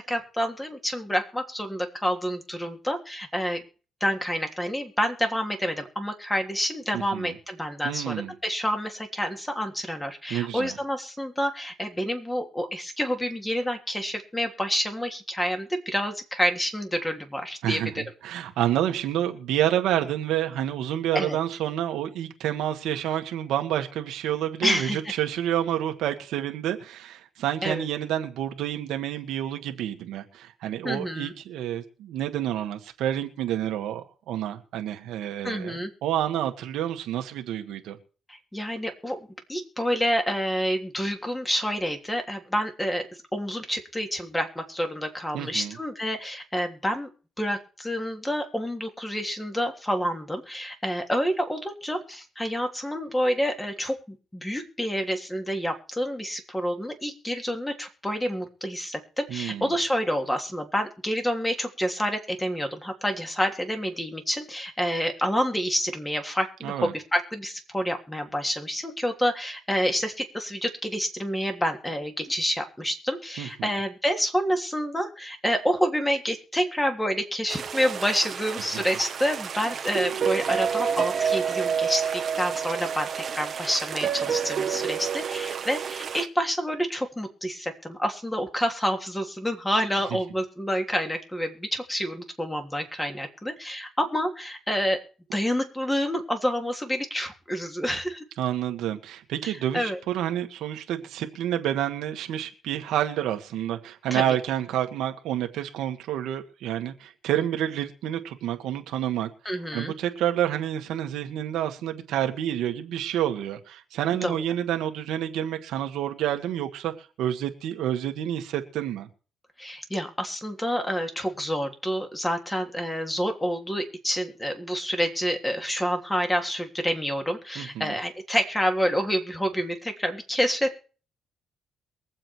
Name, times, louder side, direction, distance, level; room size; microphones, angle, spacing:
voice 1, 0.0-3.6 4.0-18.0 21.1-21.4 24.6-25.1 27.6-27.8 30.8-31.3 35.4-35.9 38.3-39.2 39.5-43.1 43.3-47.1 47.4-95.0 95.3-98.2 99.4-100.0 104.1-104.2 109.4-109.9 114.2-114.4 119.6-130.8, equal, 10° left, 3.1 m, -28 dB
voice 2, 6.9-7.3 7.8-8.3 10.3-10.7 17.6-38.0 45.3-45.8 59.3-59.7 66.6-66.9 73.4-73.7 78.7-78.8 98.4-116.9 117.2-119.1 127.6-127.9, right 11 dB, 85° right, 2.0 m, -29 dB
sound 1, 77.5-86.3, right 7 dB, 50° right, 1.5 m, -29 dB
23.0 x 7.7 x 4.6 m
cardioid pair, 90°, 0 cm